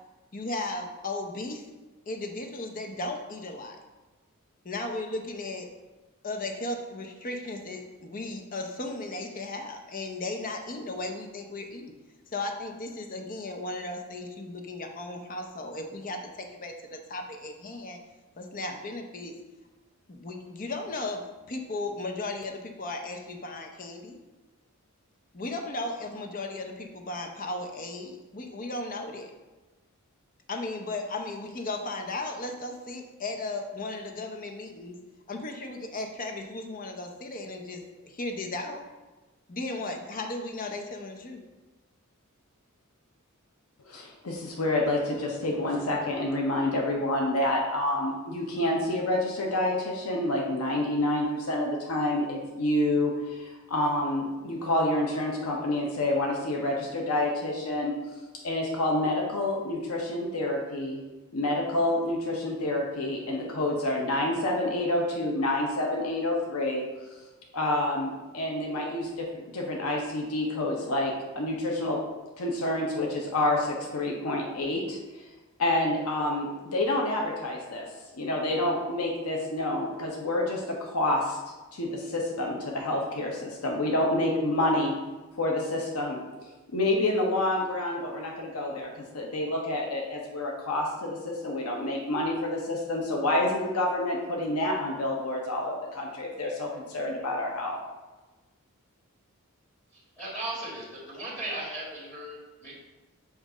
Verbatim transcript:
you have obese individuals that don't eat a lot. Now we're looking at other health restrictions that we assuming they should have, and they not eating the way we think we're eating. So I think this is, again, one of those things you look in your own household. If we have to take it back to the topic at hand for SNAP benefits, we, you don't know if people, majority of the people are actually buying candy. We don't know if majority of the people buying Powerade. We we don't know that. I mean, but I mean, we can go find out. Let's go sit at a, one of the government meetings. I'm pretty sure we can ask Travis which one to go sit at and just hear this out. Then what? How do we know they telling the truth? This is where I'd like to just take one second and remind everyone that um, you can see a registered dietitian like ninety-nine percent of the time. If you um, you call your insurance company and say, I want to see a registered dietitian, and it's called Medical Nutrition Therapy, Medical Nutrition Therapy, and the codes are nine seven eight oh two, nine seven eight oh three. Um, and they might use different, different I C D codes like a nutritional concerns, which is R sixty-three point eight, and um, they don't advertise this. You know, they don't make this known because we're just a cost to the system, to the healthcare system. We don't make money for the system. Maybe in the long run, but we're not going to go there because they look at it as we're a cost to the system. We don't make money for the system. So why isn't the government putting that on billboards all over the country if they're so concerned about our health? And I'll say this, the, the one thing I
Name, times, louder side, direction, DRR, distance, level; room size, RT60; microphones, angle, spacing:
voice 1, 0.3-1.6 2.1-3.8 4.6-5.7 6.2-11.9 12.3-18.0 18.4-19.3 20.1-24.2 25.3-29.3 30.5-35.0 35.3-38.8 39.5-41.4, left 2 dB, 40° left, 3 dB, 0.7 m, -36 dB
voice 2, 43.9-57.9 58.4-61.0 61.3-66.8 67.5-72.0 72.4-75.2 75.6-77.9 78.1-81.4 81.7-84.9 85.3-86.2 86.7-97.8, left 1 dB, 90° left, -1 dB, 0.9 m, -28 dB
voice 3, 99.9-102.7, right 1 dB, 5° left, -9 dB, 1.6 m, -37 dB
7.3 x 2.6 x 4.9 m, 1.2 s
head